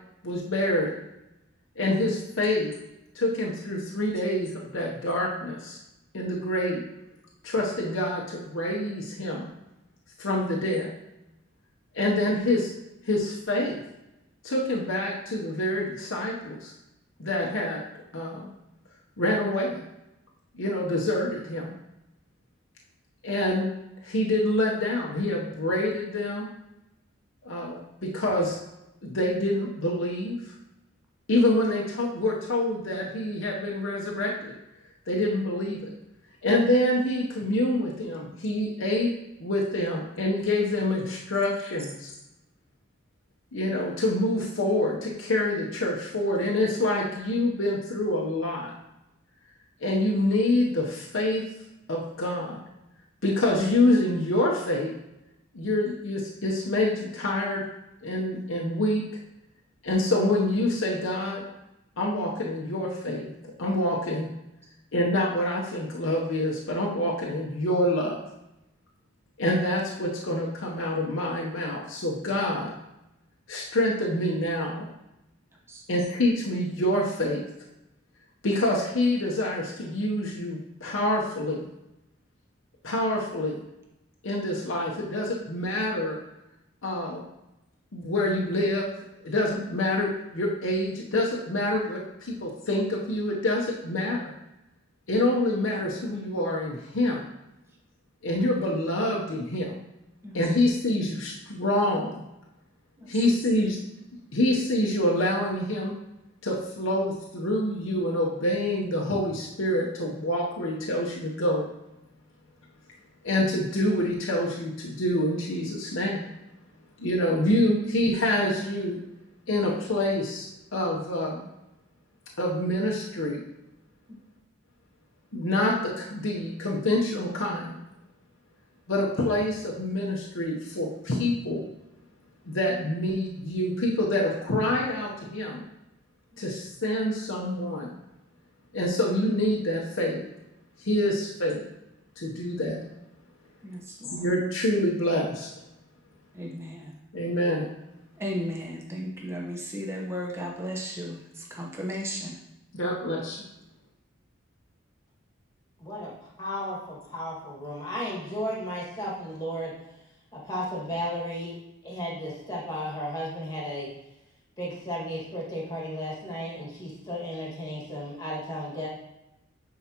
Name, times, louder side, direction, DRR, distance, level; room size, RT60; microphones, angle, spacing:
voice 1, 0.2-0.9 1.8-2.7 3.1-5.8 6.1-6.8 7.4-9.5 10.2-10.9 11.9-12.7 13.0-13.7 14.4-16.7 17.2-17.8 18.1-18.5 19.2-19.8 20.5-21.7 23.2-23.6 24.0-26.5 27.4-28.5 29.0-30.4 31.3-34.5 35.1-35.9 36.4-39.1 39.4-42.1 43.5-48.7 49.8-51.4 51.9-52.6 53.2-54.9 55.5-57.6 58.0-59.0 59.8-61.4 62.0-63.3 63.6-64.3 64.9-68.2 69.4-72.7 73.5-74.9 75.9-77.4 78.4-81.7 82.8-83.6 84.2-86.2 86.8-87.2 87.9-88.9 89.2-94.2 95.1-97.2 98.2-99.8 100.3-102.2 103.1-103.8 104.3-105.9 106.4-111.7 113.2-116.3 117.0-119.0 119.5-121.5 122.4-123.4 125.3-127.7 128.9-131.6 132.5-135.6 136.4-137.9 138.7-140.2 140.8-141.6 142.2-142.8 144.1-145.5 147.1-147.7 152.7-153.4, left 1 dB, 85° left, -2 dB, 0.9 m, -26 dB
voice 2, 75.7-76.0 100.2-100.5 103.0-103.3 124.1-124.2 136.4-136.6 141.1-141.2 143.6-144.5 146.3-146.9 148.2-152.4, equal, 15° right, -2 dB, 1.0 m, -36 dB
voice 3, 155.8-156.1 156.4-159.7 160.3-161.6 161.8-163.9 164.6-168.9, equal, 20° left, -4 dB, 1.8 m, -34 dB
9.4 x 4.8 x 2.9 m, 0.92 s
head